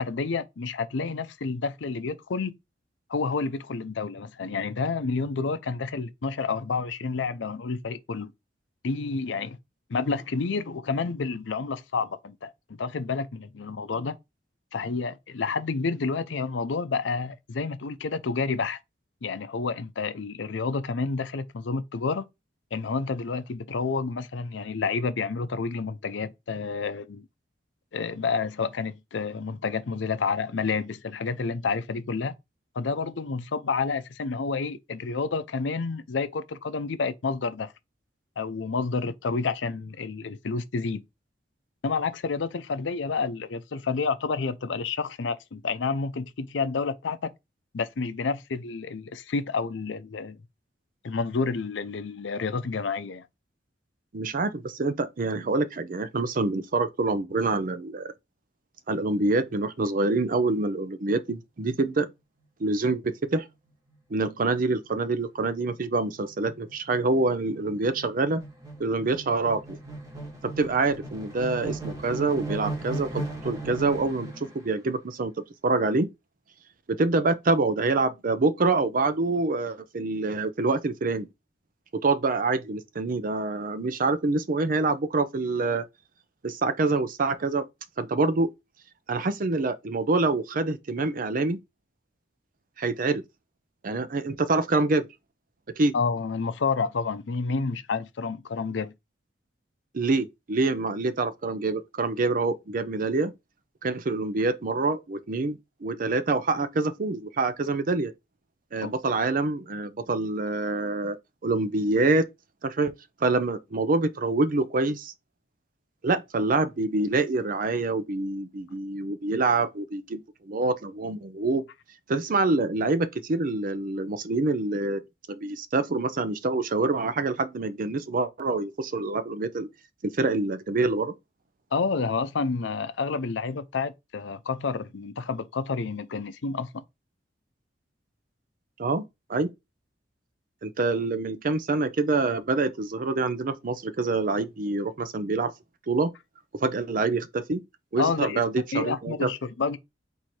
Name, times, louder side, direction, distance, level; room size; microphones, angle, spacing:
voice 1, 0.0-2.5 3.1-8.3 8.8-9.6 9.9-12.5 12.8-14.2 14.7-18.8 19.2-22.3 22.7-27.2 27.9-32.3 32.7-37.7 38.4-41.0 41.8-47.3 47.7-50.4 51.0-53.3 95.9-98.9 108.8-108.9 131.7-136.8 148.0-148.4 148.7-149.8, left 4 dB, 85° left, 0.5 m, -29 dB
voice 2, 54.1-58.1 58.9-62.1 62.6-63.5 64.1-68.4 68.8-69.8 70.4-75.3 75.6-76.1 76.9-81.3 81.9-85.8 86.4-87.7 88.0-88.5 89.1-91.6 92.8-93.2 93.8-95.1 95.8-96.0 99.9-103.3 103.8-108.1 108.7-111.2 111.4-112.3 112.6-112.9 113.2-115.1 116.0-121.6 122.1-125.0 125.3-129.7 130.0-131.1 138.8-139.0 139.3-139.5 140.6-145.5 145.9-146.1 146.6-147.6 147.9-149.3, right 3 dB, 50° right, 0.5 m, -26 dB
sound 1, 63.9-64.2 64.6-64.7 64.9-74.6, right 2 dB, 20° right, 1.2 m, -38 dB
4.3 x 2.7 x 4.6 m
head